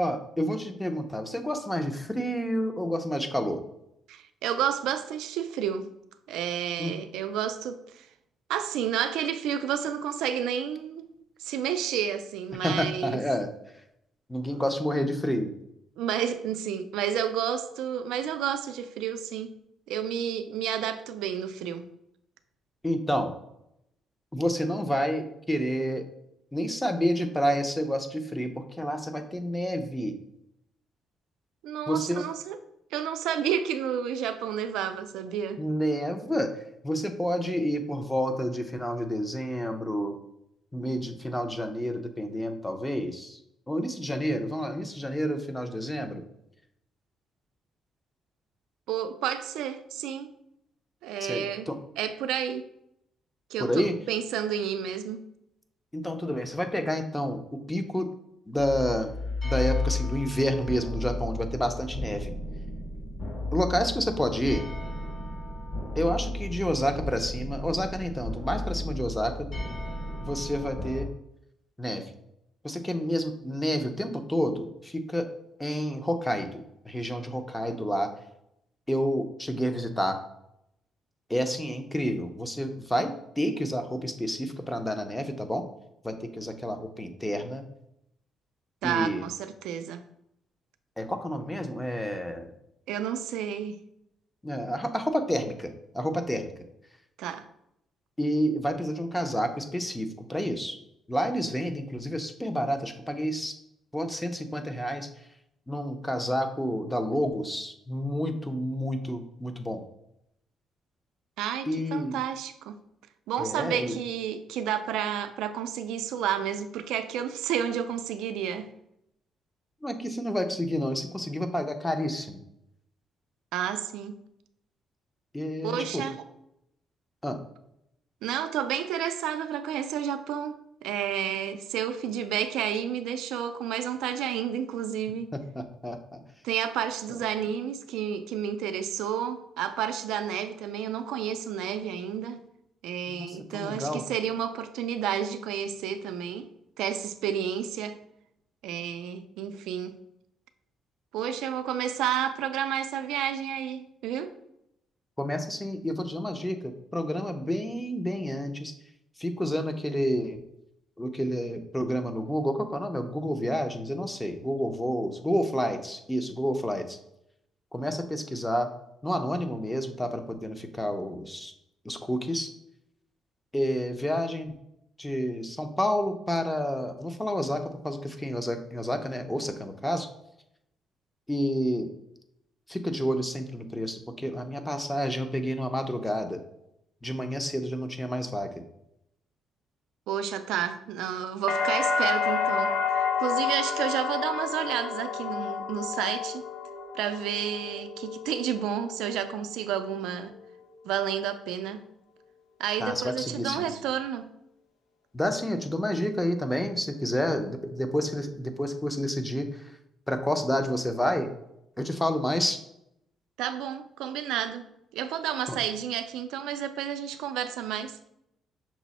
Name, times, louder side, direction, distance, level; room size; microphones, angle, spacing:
voice 1, 0.0-3.6 6.8-6.9 12.6-13.5 14.3-15.5 22.8-23.3 24.3-26.1 26.5-30.2 31.9-32.3 35.6-36.5 36.8-40.2 40.7-43.4 43.7-46.2 51.2-51.8 53.6-54.0 55.9-58.1 58.5-59.1 59.4-62.3 63.5-64.6 66.0-69.5 70.2-71.1 71.8-72.1 72.6-75.3 75.6-78.1 78.9-80.2 81.3-85.7 86.0-87.6 88.8-89.2 91.0-92.5 94.4-96.5 98.2-100.8 101.1-103.6 103.9-105.1 105.7-109.8 111.7-112.2 113.4-114.0 119.8-122.4 125.3-126.0 127.2-127.4 131.2-131.3 135.3-136.2 143.1-144.0 155.2-158.7 159.2-160.4 161.0-167.0 167.7-168.7 169.0-171.5 171.8-172.5 173.5-174.5 175.0-180.1 181.3-181.9 182.7-186.4 187.0-188.5 202.8-203.7 205.1-209.7 210.1-211.3 211.8-212.6 215.5-215.6, equal, 10° left, 0.6 m, -29 dB
voice 2, 4.1-5.9 6.3-8.1 8.5-11.0 11.4-13.2 16.0-19.5 19.9-21.8 31.6-32.6 32.9-35.6 48.9-50.3 51.0-51.7 52.0-52.6 53.5-53.7 54.1-55.2 88.8-90.0 92.9-93.8 97.2-97.4 111.4-112.8 113.3-118.7 123.5-124.2 125.6-126.2 128.2-135.3 136.4-142.4 142.8-146.5 146.8-148.0 148.6-150.0 151.1-154.3 190.1-192.7 193.2-196.4 196.9-200.3 200.8-201.8 202.6-204.3 213.4-214.7 214.9-218.0, right 9 dB, 85° right, 0.3 m, -31 dB
sound 1, 58.6-71.0, left 2 dB, 45° left, 1.7 m, -34 dB
Big Bell with Verb, 191.5-199.4 199.7-200.4, left 5 dB, 85° left, 0.6 m, -30 dB
5.9 x 2.0 x 4.1 m
cardioid pair, 80°, 0 cm